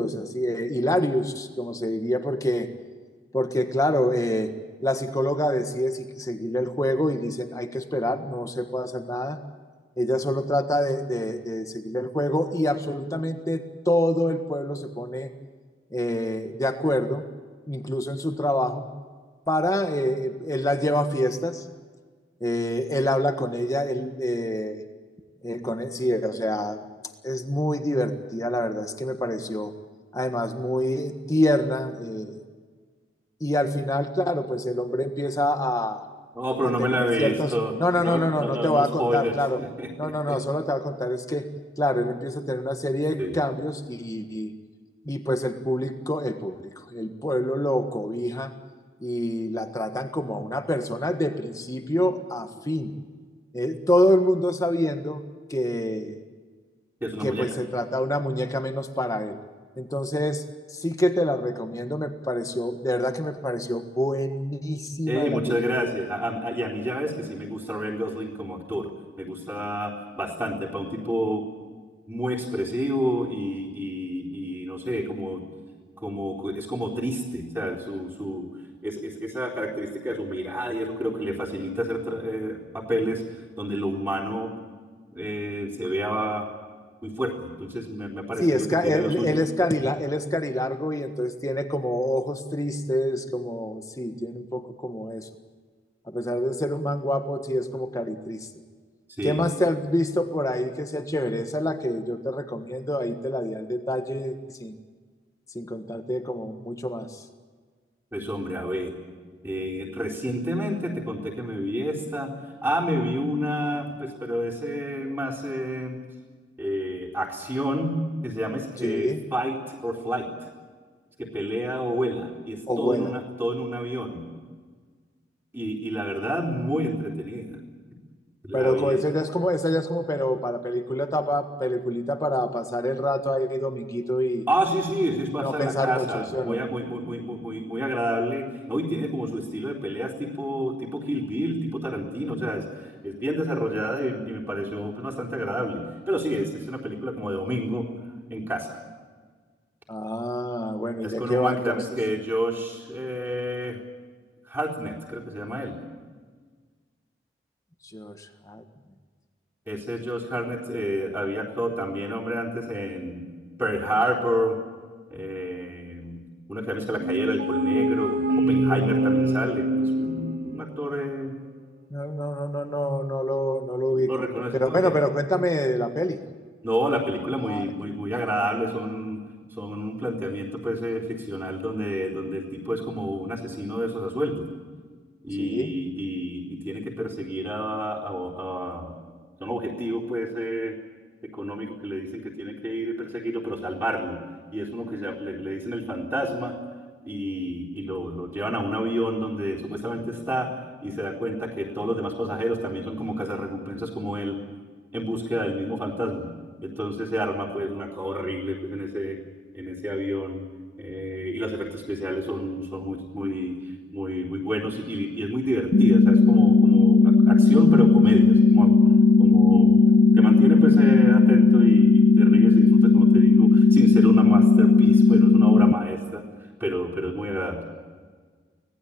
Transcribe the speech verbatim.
así, eh, hilarious, como se diría, porque, porque claro, eh, la psicóloga decide si, seguirle el juego y dice hay que esperar, no se puede hacer nada. Ella solo trata de, de, de seguirle el juego y absolutamente todo el pueblo se pone eh, de acuerdo, incluso en su trabajo, para, eh, él la lleva a fiestas, eh, él habla con ella, él, eh, eh, con él, sí, o sea, es muy divertida, la verdad es que me pareció además muy tierna, eh, y al final, claro, pues el hombre empieza a... No, pero no me la he visto. No, no, no, no, no, no, no te voy a contar, claro. No, no, no, solo te voy a contar, es que, claro, él empieza a tener una serie de cambios y, y, y pues el público, el público, el pueblo lo cobija y la tratan como a una persona de principio a fin. Eh, todo el mundo sabiendo que, que pues se trata de una muñeca menos para él. Entonces, sí que te la recomiendo, me pareció, de verdad que me pareció buenísima. Eh, muchas gracias. A, a, y a mí ya ves que sí me gusta Ryan Gosling como actor, me gusta bastante, para un tipo muy expresivo y, y, y no sé, como, como, es como triste, o sea, su, su, es, es, esa característica de su mirada y eso creo que le facilita hacer eh, papeles donde lo humano eh, se vea muy fuerte, entonces me, me parece... Sí, es que él, él, es carila, él es carilargo y entonces tiene como ojos tristes, como, sí, tiene un poco como eso. A pesar de ser un man guapo, sí es como caritriste. Sí. ¿Qué más te has visto por ahí que sea chévere? Esa es la que yo te recomiendo, ahí te la di al detalle sin, sin contarte como mucho más. Pues hombre, a ver, eh, recientemente te conté que me vi esta, ah, me vi una, pues pero ese más... Eh, Eh, acción que se llama es que sí. Fight or Flight, es que pelea o vuela y es todo en, una, todo en un avión y, y la verdad muy entretenida. Pero con esa ya es como, esa ya es como pero para película tapa, peliculita para pasar el rato ahí dominguito y ah sí sí sí es para no pensar mucho, ¿sí? muy, muy, muy, muy, muy, muy agradable, ¿no? Y tiene como su estilo de peleas tipo, tipo Kill Bill, tipo Tarantino, o sea es, es bien desarrollada y, y me pareció pues, bastante agradable, pero sí es, es una película como de domingo en casa. Ah bueno, es con un actor que Josh eh, Hartnett creo que se llama él. Josh Hartnett. Ese Josh Hartnett eh, había actuado también, hombre, antes en Pearl Harbor, eh, una que había la calle del Alcohol Negro, Oppenheimer también sale, pues, un actor... Eh, no, no, no, no, no, no lo, no lo ubico. Pero bueno, pero cuéntame de la peli. No, la película muy, muy, muy agradable, son, son un planteamiento pues, eh, ficcional donde, donde el tipo es como un asesino de esos a sueldo. Y, sí. y, y tiene que perseguir a, a, a, a un objetivo pues eh, económico que le dicen que tiene que ir y perseguirlo pero salvarlo y es uno que se, le, le dicen el fantasma y, y lo, lo llevan a un avión donde supuestamente está y se da cuenta que todos los demás pasajeros también son como cazarrecompensas como él en búsqueda del mismo fantasma, entonces se arma pues una cosa horrible pues, en, ese, en ese avión eh, y los efectos especiales son, son muy, muy, muy, muy buenos y, y es muy divertida, o sea, es como, como acción pero comedia, es como, como te mantiene pues eh, atento y, y te ríes y disfrutas como te digo, sin ser una masterpiece, pues no es una obra maestra, pero, pero es muy agradable.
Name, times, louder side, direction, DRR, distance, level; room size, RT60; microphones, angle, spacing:
voice 1, 0.0-2.7 3.3-4.5 4.8-9.4 10.0-15.3 15.9-17.2 17.7-18.9 19.5-21.6 22.4-24.8 25.4-26.8 27.2-29.7 30.1-32.4 33.4-36.0 36.6-39.6 40.0-41.5 41.8-44.5 45.0-48.5 49.0-52.9 53.5-55.2 55.5-56.2 57.2-59.4 59.8-60.4 60.7-65.9 88.4-95.3 96.1-98.5 99.2-104.7 105.5-107.2 118.8-119.2 122.7-123.1 128.5-134.5 135.4-136.6 149.9-151.7 157.9-158.6 171.9-174.1 174.5-176.2 177.5-177.6 185.4-185.7, left 1 dB, 20° left, 7 dB, 1.5 m, -26 dB
voice 2, 36.3-40.4 43.2-43.4 57.0-57.5 65.1-68.9 69.2-71.4 72.1-75.4 76.0-78.5 78.8-83.2 83.6-84.5 85.1-86.5 87.0-89.4 99.2-99.5 108.1-108.9 109.4-112.3 112.6-116.0 116.6-118.0 118.2-120.3 121.2-124.3 125.5-127.6 128.4-129.0 134.5-142.6 143.0-147.8 148.3-148.8 151.0-153.8 154.5-155.8 159.7-163.2 163.6-164.6 165.1-166.2 166.5-171.4 173.9-174.9 176.6-179.2 179.6-184.5 185.2-188.9 189.4-190.8 191.3-194.2 194.5-196.6 197.1-200.5 200.8-204.4 204.9-206.3 206.6-209.2 209.5-210.4 210.8-213.6 213.9-218.7 219.2-219.8 220.1-226.2 226.6-227.6, equal, 10° right, -2 dB, 4.0 m, -29 dB
sound 1, 167.0-170.8, right 1 dB, 55° right, 1.4 m, -24 dB
sound 2, 215.7-225.7, left 4 dB, 50° left, 0.7 m, -16 dB
25.0 x 19.0 x 8.9 m, 1.5 s
head